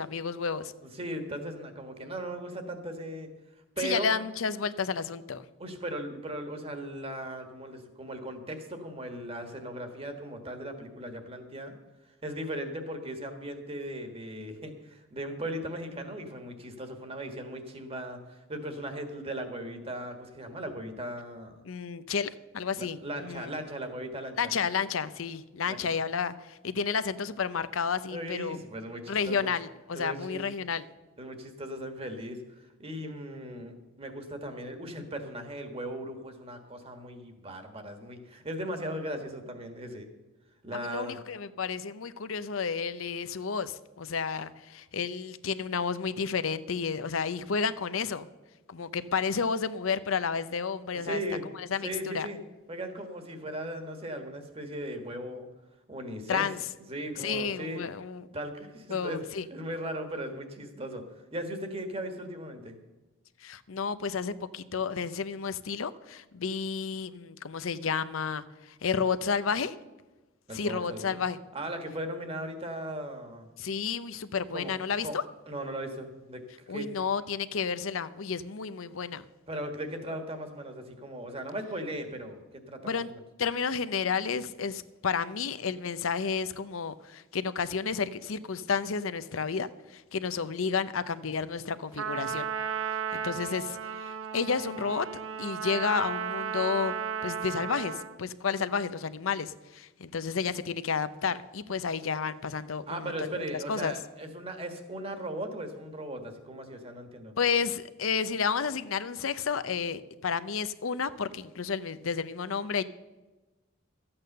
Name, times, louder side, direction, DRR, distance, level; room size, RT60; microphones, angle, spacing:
voice 1, 0.0-0.7 3.8-5.4 21.6-23.5 24.4-28.6 29.1-30.8 40.7-48.3 48.7-51.2 51.6-51.9 52.1-52.3 56.3-56.6 57.2-58.3 58.9-59.5 63.4-69.7 70.5-71.4 73.6-75.2 76.7-79.2 82.8-83.1 83.4-92.5 93.1-97.0 97.2-103.9 107.4-112.8, left 6 dB, 75° left, 13 dB, 0.7 m, -31 dB
voice 2, 0.8-3.3 3.8-4.1 5.6-11.7 12.1-21.6 22.8-24.5 25.7-25.9 28.1-29.5 29.9-30.5 31.2-40.1 40.6-41.2 50.9-51.5 51.8-52.4 52.7-55.5 55.9-56.4 56.9-57.8 58.3-61.0 61.3-62.8 70.5-71.2 71.5-73.5 74.5-74.8 75.0-75.1 75.5-76.4 76.7-76.9 79.5-83.2 102.9-107.3, right 1 dB, 30° right, 7 dB, 1.6 m, -38 dB
Trumpet, 92.0-98.2, right 7 dB, 75° right, 0.8 m, -34 dB
13.5 x 8.8 x 6.7 m, 1.1 s
head